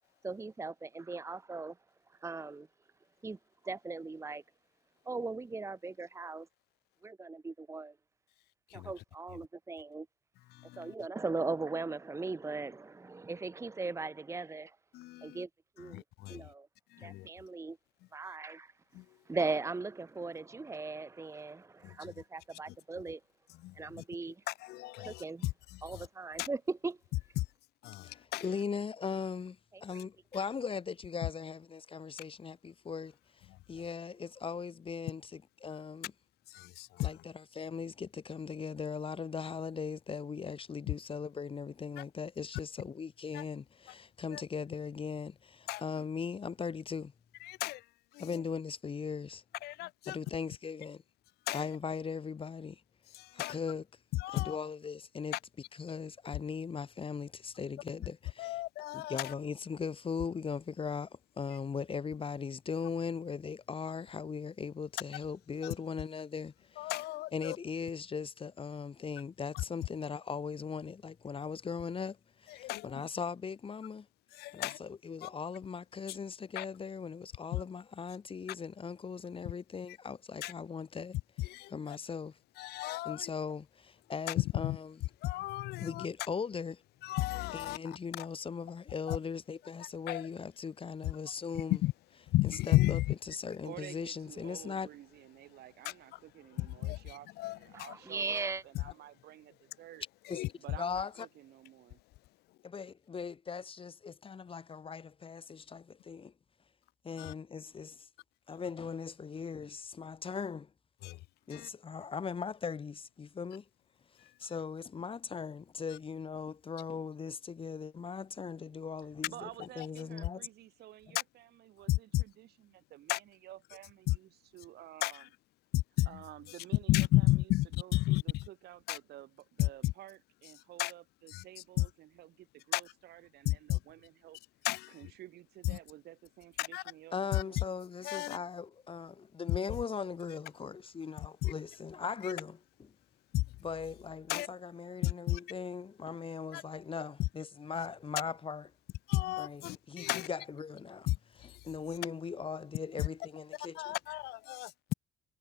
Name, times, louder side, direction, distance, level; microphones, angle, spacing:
voice 1, 0.2-1.7 2.2-2.7 3.2-3.4 3.6-4.4 5.1-6.5 7.0-7.9 8.7-10.1 10.8-14.8 15.2-15.5 15.8-16.0 16.3-16.7 17.0-17.8 18.1-18.7 19.3-23.2 23.8-24.4 25.0-25.4 25.8-27.0 97.9-98.6, right 3 dB, 15° right, 1.2 m, -38 dB
voice 2, 10.5-10.9 14.9-15.4 15.8-16.5 16.9-17.3 18.9-19.0 21.8-22.1 23.6-24.0 24.5-26.1 26.4-26.5 27.4-27.5 27.8-28.4 36.5-37.1 42.0-42.1 43.3-43.4 44.3-44.4 45.7-45.8 47.4-47.8 48.1-48.4 49.6-50.2 51.5-51.6 53.1-53.6 54.1-54.6 58.4-59.3 65.6-65.7 66.8-67.6 69.5-69.6 72.5-73.1 74.3-74.8 75.2-75.3 76.1-76.2 76.6-76.7 77.5-77.6 80.4-80.5 81.4-82.0 82.6-83.3 84.6-84.8 85.2-86.1 87.0-87.8 88.2-88.3 89.1-89.2 90.1-90.3 91.0-91.1 91.7-91.9 92.3-93.1 96.6-97.0 97.4-97.9 100.3-100.5 107.2-107.3 111.0-111.2 111.5-111.7 114.4-114.5 121.9-122.2 123.1-123.2 125.0-125.2 125.7-126.1 126.9-128.4 128.9-129.0 130.8-130.9 131.3-131.4 131.8-131.9 132.7-132.8 133.5-133.8 134.6-134.9 135.7-135.8 136.6-136.8 137.3-137.4 138.0-138.4 139.5-139.6 141.4-141.5 142.2-142.3 143.3-143.5 144.3-144.5 145.0-145.4 146.5-146.6 147.2-147.3 149.1-150.3 151.1-151.2 151.4-151.7 153.0-153.1 153.8-154.9, left 18 dB, 70° left, 0.5 m, -33 dB
voice 3, 28.0-36.1 37.0-47.1 48.2-49.4 50.1-51.0 51.5-52.8 53.3-53.8 54.3-55.3 55.8-58.6 58.9-66.9 67.3-74.1 74.5-81.2 81.7-82.4 83.0-85.0 85.8-86.8 87.5-91.8 92.7-94.9 100.3-100.4 100.8-101.1 102.6-106.3 107.0-108.1 108.5-110.7 111.5-113.6 114.4-119.5 119.8-120.5 137.1-142.6 143.6-148.7 149.4-149.6 149.9-151.1 151.6-153.9, left 6 dB, 30° left, 2.5 m, -39 dB
voice 4, 93.6-100.0 100.6-102.0 119.2-125.3 126.1-127.5 127.8-134.4 134.9-137.6, right 14 dB, 70° right, 6.8 m, -52 dB
cardioid pair, 110°, 17 cm